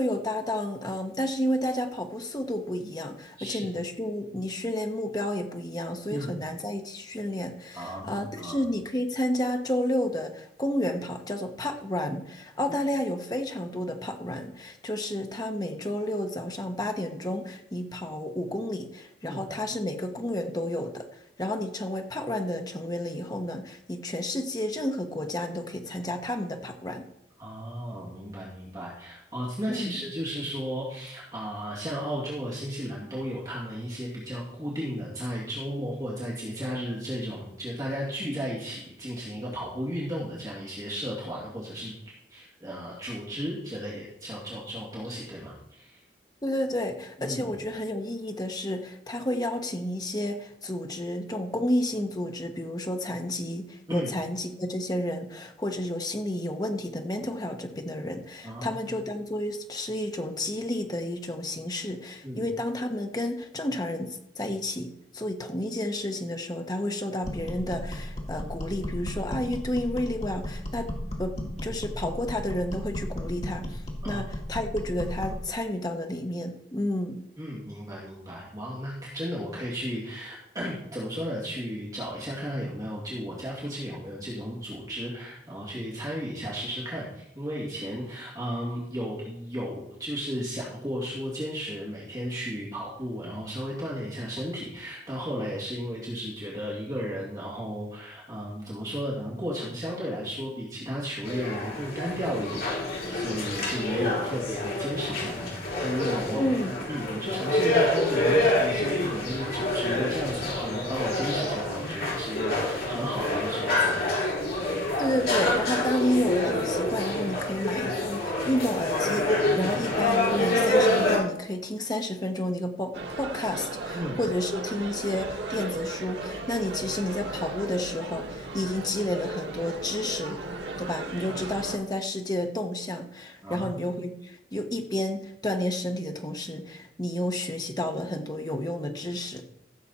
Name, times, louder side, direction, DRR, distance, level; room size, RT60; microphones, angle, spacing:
voice 1, 0.0-27.1 29.7-30.0 46.4-70.9 71.2-71.3 71.6-77.2 106.3-106.8 115.0-130.4 130.8-139.4, left 1 dB, 20° left, 4 dB, 1.0 m, -31 dB
voice 2, 3.4-3.7 6.1-6.4 7.7-8.6 19.2-19.4 27.4-41.9 42.3-46.0 47.2-47.5 53.9-54.1 58.4-58.8 62.2-62.4 74.0-74.2 74.5-74.6 77.4-106.4 106.9-114.1 119.5-119.7 123.9-124.2 133.4-133.8, equal, 20° right, -6 dB, 2.5 m, -34 dB
sound 1, 67.2-75.4, left 1 dB, 40° left, 2.1 m, -35 dB
sound 2, 101.3-121.2, left 1 dB, 55° left, 3.5 m, -27 dB
sound 3, 122.9-131.8, right 2 dB, 75° right, 1.5 m, -36 dB
15.0 x 7.2 x 4.3 m, 0.79 s
head